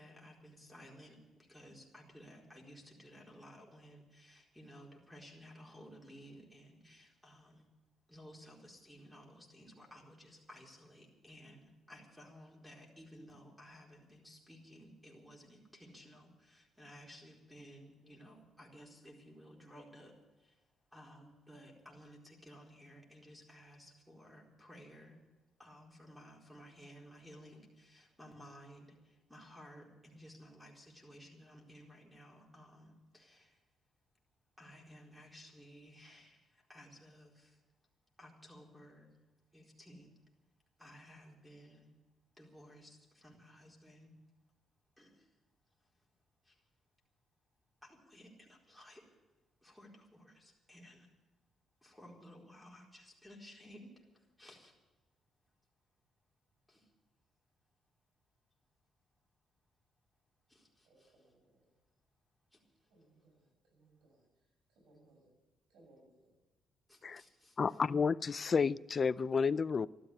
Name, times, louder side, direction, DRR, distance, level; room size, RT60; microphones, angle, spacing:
voice 1, 0.0-7.7 8.1-20.1 20.4-20.6 20.9-25.2 25.6-33.6 34.6-37.6 38.2-39.1 39.5-40.1 40.8-41.9 42.4-44.1 45.0-45.3 46.4-46.6 47.8-49.1 49.6-51.1 51.8-54.0 54.4-54.7 56.7-56.9 60.5-61.2 62.5-62.6 66.9-67.6, equal, ahead, -3 dB, 4.3 m, -56 dB
voice 2, 60.8-61.7 62.9-64.3 64.7-65.3 65.7-66.3 67.6-67.8, right 2 dB, 85° right, 2 dB, 6.9 m, -66 dB
voice 3, 67.6-69.9, left 5 dB, 40° left, 18 dB, 0.4 m, -31 dB
13.0 x 13.0 x 8.0 m, 1.1 s
cardioid pair, 90°, 0 cm